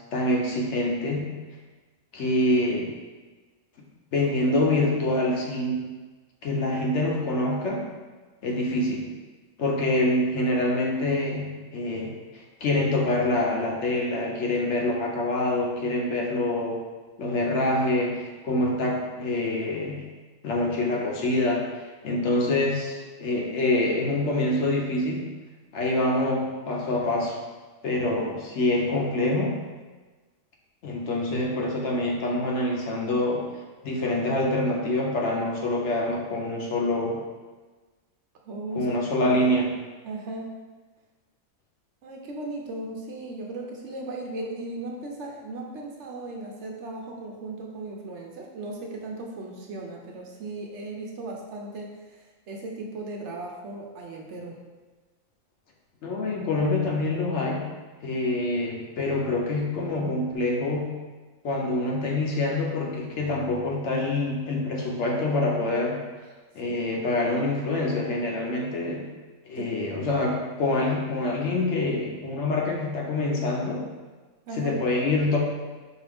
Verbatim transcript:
tan exigente que vendiendo virtual sin que la gente nos conozca es difícil, porque generalmente eh, quieren tocar la, la tela, quieren ver los acabados, quieren ver los, los herrajes, cómo está eh, la mochila cosida. Entonces eh, eh, es un comienzo difícil, ahí vamos paso a paso, pero si es complejo. Entonces por eso también estamos analizando diferentes alternativas para no solo quedarnos con un solo, Como con una sola línea. Ajá. Ay, qué bonito. Sí, yo creo que sí les va a ir bien. ¿Y no has pensado, no has pensado en hacer trabajo conjunto con influencers? No sé qué tanto funciona, pero sí he visto bastante ese tipo de trabajo ahí en Perú. No, en Colombia también los hay, eh, pero creo que es como complejo cuando uno está iniciando porque es que tampoco está el, el presupuesto para poder Sí. eh, pagar a un influencer. Generalmente, eh, o sea, con, al- con alguien que, con una marca que está comenzando, se te Ajá. pueden ir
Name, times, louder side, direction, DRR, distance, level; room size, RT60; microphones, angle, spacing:
voice 1, 0.1-1.3 2.1-3.0 4.1-5.9 6.4-7.9 8.4-9.1 9.6-16.8 17.2-20.1 20.4-21.7 22.0-25.3 25.7-27.4 27.8-29.6 30.8-33.4 33.8-37.2 38.8-39.7 56.0-57.7 58.0-60.9 61.4-66.0 66.5-69.1 69.5-73.8 74.6-75.4, left 2 dB, 65° left, -1 dB, 0.9 m, -26 dB
voice 2, 38.5-38.9 39.2-39.4 40.0-40.5 42.0-54.6 69.6-69.9 74.5-74.8, right 2 dB, 65° right, 0 dB, 0.9 m, -37 dB
4.8 x 2.7 x 3.4 m, 1.3 s
omnidirectional pair, 1.4 m